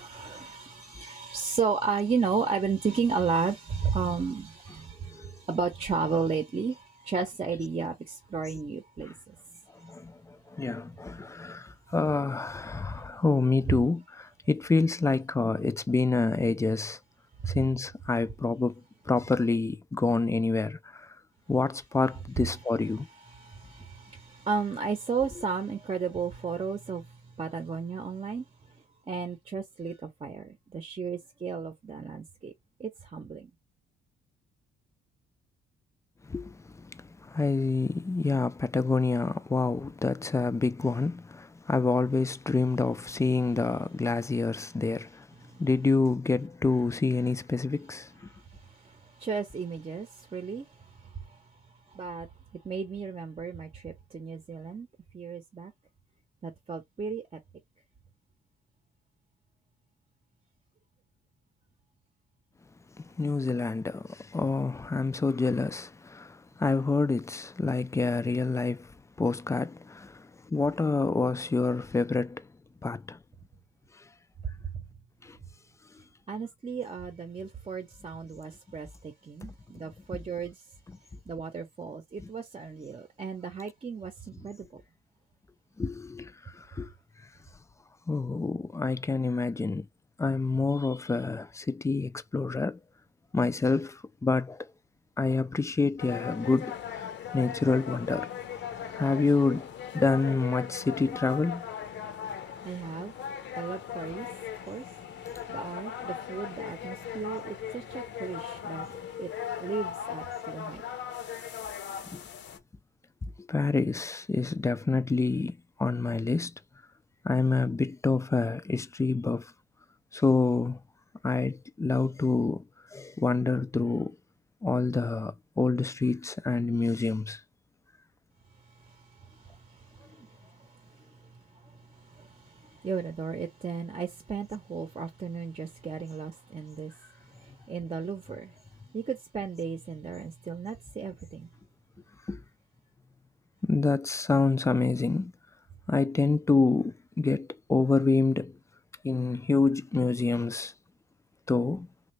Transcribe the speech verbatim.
So, uh, you know, I've been thinking a lot um, about travel lately, just the idea of exploring new places. Yeah. Uh, oh, me too. It feels like uh, it's been uh, ages since I've prob- properly gone anywhere. What sparked this for you? Um, I saw some incredible photos of Patagonia online and just lit a fire. The sheer scale of the landscape, it's humbling. I yeah, Patagonia. Wow, that's a big one. I've always dreamed of seeing the glaciers there. Did you get to see any specifics? Just images, really, but it made me remember my trip to New Zealand a few years back. That felt pretty epic. New Zealand. Oh, I'm so jealous. I've heard it's like a real life postcard. What uh, was your favorite part? Honestly, uh, the Milford Sound was breathtaking. The fjords, the waterfalls, it was unreal, and the hiking was incredible. Oh, I can imagine. I'm more of a city explorer myself, but I appreciate a good natural wonder. Have you done much city travel? I have. I love Paris, of course. The art, the food, the atmosphere, it's such a cliche, but it lives up to the hype. Paris is definitely on my list. I'm a bit of a history buff, so I'd love to wander through all the old streets and museums. You would adore it then. I spent a whole afternoon just getting lost in this, in the Louvre. You could spend days in there and still not see everything. That sounds amazing. I tend to get overwhelmed in huge museums, though.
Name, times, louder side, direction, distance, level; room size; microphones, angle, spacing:
voice 1, 0.0-9.4 9.8-9.9 12.7-13.0 17.4-17.6 22.9-28.8 29.1-32.5 32.8-33.5 45.4-45.6 48.3-52.3 52.6-54.9 55.1-55.7 56.4-57.4 74.4-74.8 76.3-80.7 81.3-84.8 98.6-99.0 102.1-103.1 103.5-108.9 109.2-109.3 109.6-110.8 128.7-141.5, right 5 dB, 30° right, 0.8 m, -34 dB
voice 2, 9.8-17.0 17.5-18.7 19.1-21.1 21.5-23.1 36.3-45.3 45.6-48.1 63.0-68.9 69.2-70.2 70.5-72.4 72.8-73.2 75.2-75.4 82.2-82.3 85.8-86.9 88.1-89.9 90.2-92.8 93.3-94.7 95.2-97.1 97.3-98.3 98.8-99.7 99.9-101.7 105.4-105.5 112.1-112.2 113.5-116.5 117.2-119.5 120.1-120.8 121.2-122.6 122.9-124.2 124.6-127.4 142.3-142.4 143.6-145.3 145.9-148.5 149.0-150.7 151.5-151.9, left 3 dB, 15° left, 0.4 m, -27 dB
sound 1, 96.0-112.6, left 9 dB, 65° left, 0.7 m, -38 dB
3.2 x 2.3 x 3.1 m
cardioid pair, 90°, 20 cm